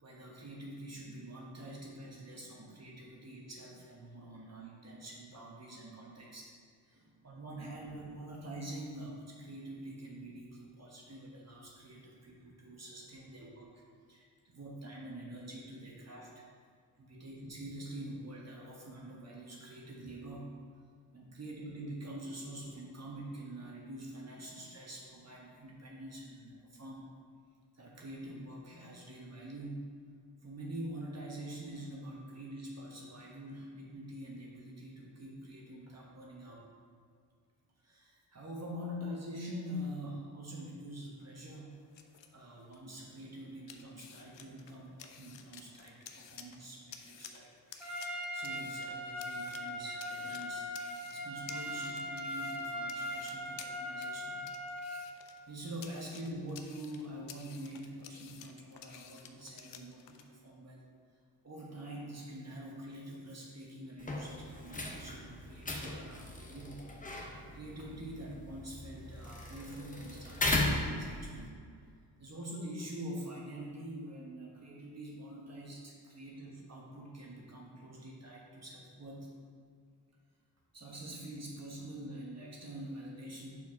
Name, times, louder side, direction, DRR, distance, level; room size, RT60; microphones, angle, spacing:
voice 1, 0.0-6.5 6.8-13.8 14.1-16.5 17.0-20.5 21.1-27.1 27.7-29.8 30.4-36.6 37.8-41.8 42.3-47.5 48.3-54.4 54.7-54.8 55.5-60.8 61.4-66.8 67.5-71.6 72.2-79.3 80.7-83.5, right 1 dB, 35° right, -3 dB, 1.2 m, -46 dB
Peeling a cucumber, 41.7-60.3, left 7 dB, 80° left, 0.6 m, -54 dB
Trumpet, 47.8-55.1, equal, 5° right, 1.4 m, -40 dB
sound 1, 64.0-71.5, left 1 dB, 20° left, 0.8 m, -37 dB
4.7 x 4.1 x 5.8 m, 2.1 s
cardioid pair, 85°, 43 cm